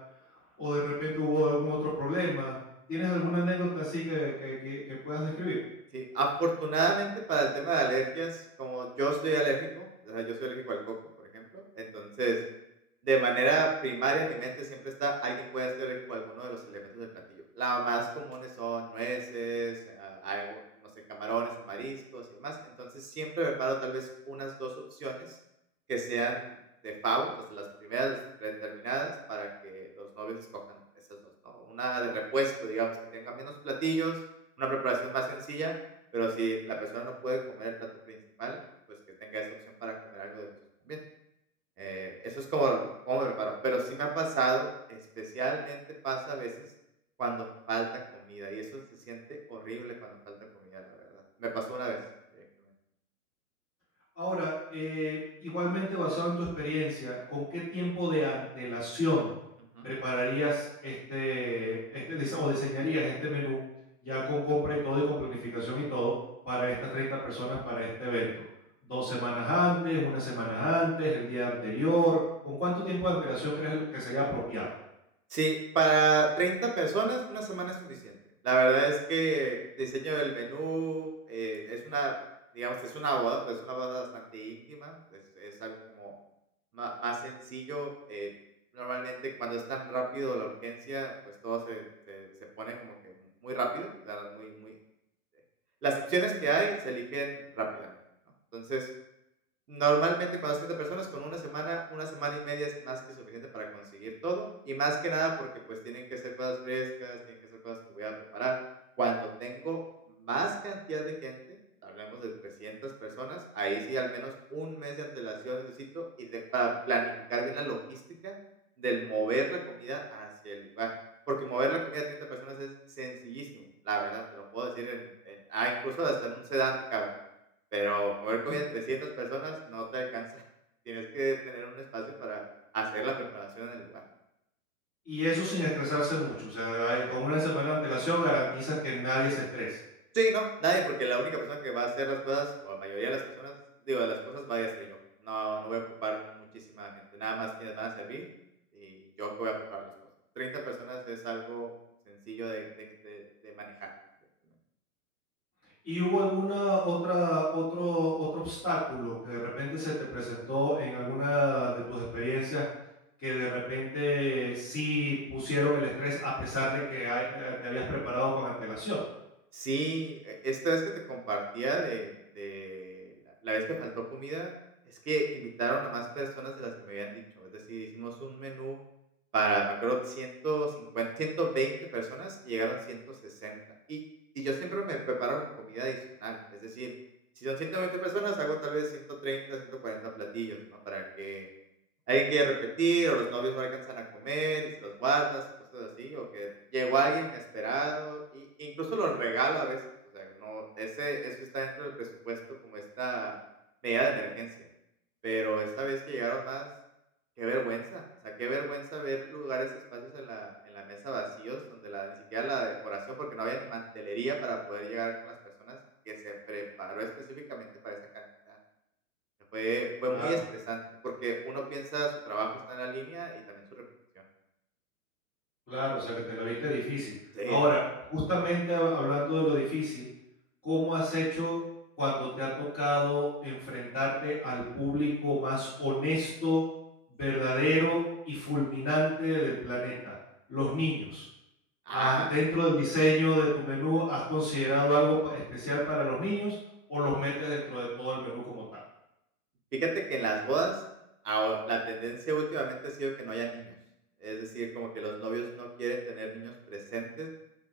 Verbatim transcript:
o de repente hubo algún otro problema. ¿Tienes alguna anécdota así que que que que puedas describir? Sí, afortunadamente para el tema de alergias, como yo soy alérgico, o sea, yo soy alérgico al coco, por ejemplo, entonces, de manera primaria en mi mente siempre está, alguien puede ser alérgico a alguno de los elementos del platillo. Las más comunes son nueces, a algo, no sé, camarones o mariscos y demás. Entonces, siempre preparo tal vez unas dos opciones que sean de favor, pues las primeras predeterminadas para que los novios escojan esas dos, ¿no? Una de repuesto, digamos, que tenga menos platillos, una preparación más sencilla, pero si la persona no puede comer el plato principal, pues que tenga esa opción para comer algo de otros también. Eh, eso es como cómo me preparo, pero sí me ha pasado, especialmente pasa a veces cuando falta comida, y eso se siente horrible cuando falta comida, la verdad. Me pasó una vez directamente. Ahora, eh, igualmente basado en tu experiencia, ¿con qué tiempo de antelación Ujú. prepararías este, este dise- o diseñarías este menú ya con compra y todo y con planificación y todo para estas treinta personas para este evento? ¿Dos semanas antes, una semana antes, el día anterior? ¿Con cuánto tiempo de antelación crees que sería apropiado? Sí, para treinta personas, una semana es suficiente. La verdad es que diseño del menú, eh, es una, digamos, es una boda, pues, es una boda bastante íntima, es es algo como ma más sencillo, eh, normalmente cuando es tan rápido la urgencia, pues, todo se se se pone como que muy rápido, o sea, muy muy las opciones que hay se eligen rápidamente, ¿no? Entonces, normalmente cuando es treinta personas, con una semana, una semana y media es más que suficiente para conseguir todo, y más que nada porque, pues, tienen que ser cosas frescas, tienen que ser cosas que voy a preparar. Cuando tengo más cantidad de gente, hablemos de trescientas personas, ahí sí al menos un mes de antelación necesito y de para planificar bien la logística del mover la comida hacia el lugar, porque mover la comida a treinta personas es sencillísimo, la verdad, te lo puedo decir en en ah, incluso hasta en un sedán cabe. Pero mover comida entre trescientas personas no te alcanza. Tienes que tener un espacio para hacer la preparación en el lugar. Y eso sin estresarse mucho, o sea, hay- con una semana de antelación garantiza que nadie se estrese. Sí, no, nadie, porque la única persona que va a hacer las cosas, o la mayoría de las personas, digo, de las cosas, vaya a ser yo. No, no voy a ocupar muchísima gente, nada más quienes van a servir y yo que voy a preparar las cosas. treinta personas es algo sencillo de, de, de, de manejar. ¿Y hubo alguna otra, otro, otro obstáculo que de repente se te presentó en alguna de tus experiencias que de repente sí pusieron el estrés a pesar de que hay- eh, te habías preparado con antelación? Sí, e esta vez que te compartía de de la la vez que faltó comida, es que invitaron a más personas de las que me habían dicho. Es decir, hicimos un menú para, me acuerdo, ciento cincuenta, ciento veinte personas y llegaron ciento sesenta. Y y yo siempre me preparo con comida adicional. Es decir, si son ciento veinte personas, hago tal vez ciento treinta, ciento cuarenta platillos, ¿no? Para que alguien quiera repetir, o los novios no alcanzan a comer y se los guardas, cosas así, o que llegó alguien inesperado, y incluso los regalo a veces, o sea, no, ese eso está dentro del presupuesto como esta medida de emergencia. Pero esta vez que llegaron más, qué vergüenza, o sea, qué vergüenza ver lugares, espacios en la en la mesa vacíos, donde la ni siquiera la decoración, porque no había mantelería para poder llegar con las personas que se preparó específicamente para esa cantidad. Fue fue muy Claro. estresante, porque uno piensa su trabajo está en la línea y también su reputación. Claro, o sea, que te lo viste difícil. Sí. Ahora, justamente hab- hablando de lo difícil, ¿cómo has hecho cuando te ha tocado enfrentarte al público más honesto, verdadero y fulminante del planeta? Los niños. Ah, Ah, dentro del diseño de tu menú, ¿has considerado algo pa- especial para los niños o los metes dentro de todo el menú como tal? fíjate que en las bodas, aho la tendencia últimamente ha sido que no haya niños. Es decir, como que los novios no quieren tener niños presentes.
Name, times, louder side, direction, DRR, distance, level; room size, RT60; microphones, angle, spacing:
voice 1, 0.6-2.6 2.9-5.5 54.2-59.3 59.8-63.6 64.0-66.1 66.4-68.3 68.9-74.7 128.5-128.6 135.1-139.8 155.8-162.6 163.2-169.0 220.1-220.3 225.7-227.1 227.4-227.8 228.1-230.1 230.6-231.6 232.0-236.6 237.2-240.1 240.5-241.2 241.9-246.5 246.9-248.6, equal, 20° left, -11 dB, 1.0 m, -30 dB
voice 2, 5.9-10.8 11.3-12.4 13.0-20.6 21.1-25.4 25.9-26.5 26.8-30.8 31.4-34.2 34.6-35.7 36.1-37.7 38.1-38.6 39.2-39.4 39.8-40.5 40.8-41.0 41.8-46.5 47.2-47.9 48.1-52.0 52.3-52.4 59.8-59.9 75.3-78.2 78.4-82.1 82.5-86.1 86.7-88.3 88.7-91.1 91.4-92.3 92.6-94.7 95.8-98.0 98.5-98.9 99.7-107.4 107.6-108.6 109.0-109.8 110.2-111.6 111.8-112.3 112.6-118.3 118.8-120.9 121.3-122.7 123.0-127.1 127.7-130.4 130.9-132.4 132.7-134.0 140.1-143.5 143.9-145.0 145.2-148.3 148.7-149.9 150.4-151.7 152.1-153.9 169.5-173.1 173.4-174.5 175.1-178.8 179.3-183.6 183.9-184.0 184.4-186.9 187.4-191.5 192.1-195.4 195.7-199.8 200.1-202.4 202.6-203.4 203.8-204.5 205.2-206.7 207.4-208.0 208.4-215.3 215.6-215.8 216.1-218.6 219.5-223.8 227.3-227.6 241.9-242.3 249.7-250.8 251.2-253.7 254.2-257.3, right 3 dB, 85° right, 2 dB, 0.7 m, -33 dB
2.2 x 2.1 x 2.9 m, 0.83 s
figure-of-eight pair, 115°, 45 cm